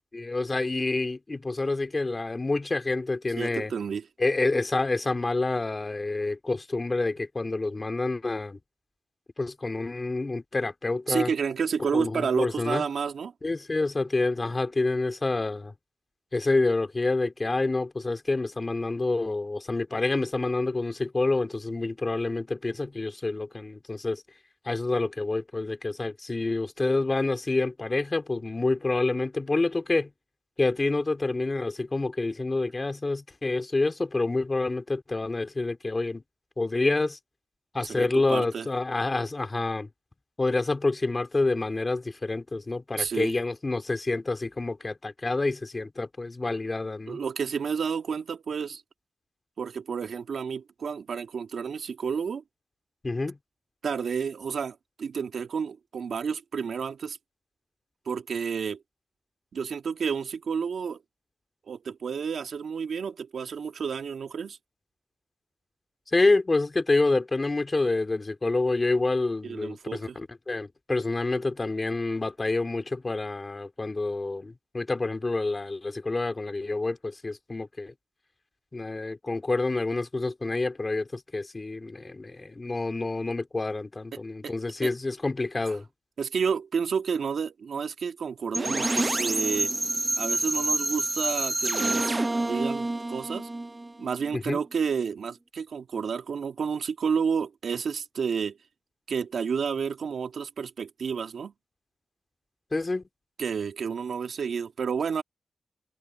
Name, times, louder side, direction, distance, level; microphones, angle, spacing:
voice 1, 0.1-3.7 4.2-8.6 9.4-11.3 11.9-12.8 13.4-15.7 16.3-24.2 24.6-30.1 30.6-36.2 36.6-37.2 37.7-39.9 40.4-47.2 53.0-53.4 66.1-77.9 78.7-85.8 94.3-94.6 102.7-103.0, left 2 dB, 35° left, 3.2 m, -28 dB
voice 2, 3.4-4.1 11.1-13.3 37.8-38.7 42.9-43.4 47.1-48.8 49.6-52.4 53.8-57.2 58.0-58.8 59.5-61.0 61.7-64.6 69.4-70.2 84.1-84.5 84.8-84.9 85.7-85.8 86.2-89.7 90.2-93.5 94.0-98.6 99.1-101.5 103.4-105.2, right 6 dB, 80° right, 1.7 m, -30 dB
sound 1, 88.5-94.3, right 2 dB, 30° right, 0.7 m, -28 dB
cardioid pair, 55°, 0 cm